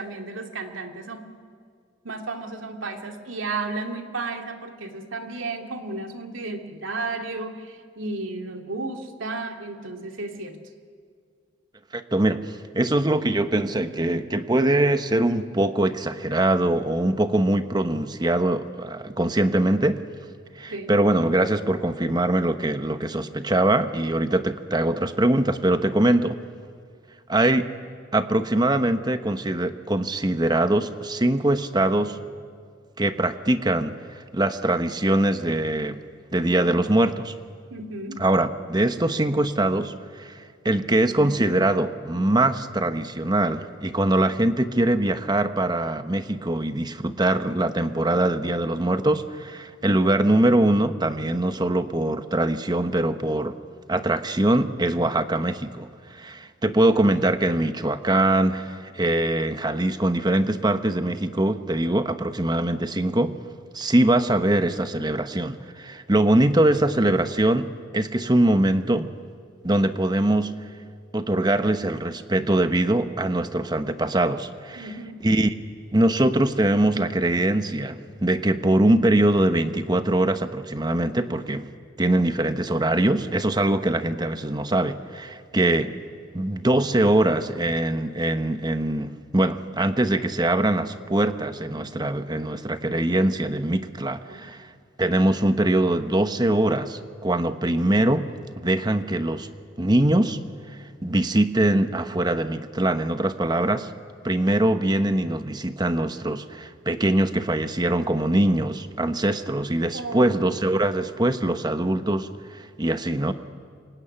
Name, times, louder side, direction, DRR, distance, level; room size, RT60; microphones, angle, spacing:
voice 1, 0.0-1.3 2.0-10.6 20.7-20.9 37.7-38.2 57.1-57.2 74.8-75.3 94.3-94.4 109.9-110.4, right 3 dB, 85° right, 4 dB, 2.5 m, -33 dB
voice 2, 11.9-20.0 20.6-26.4 27.3-27.7 28.1-32.2 33.0-36.0 36.3-37.3 38.2-53.6 53.9-63.4 63.7-69.1 69.6-70.5 71.1-74.9 75.2-75.5 75.9-81.7 82.0-86.0 86.3-94.7 95.0-98.3 98.6-99.5 99.8-100.4 101.0-103.9 104.2-113.3, right 1 dB, 20° right, 10 dB, 1.0 m, -22 dB
26.5 x 23.0 x 9.9 m, 2.1 s
head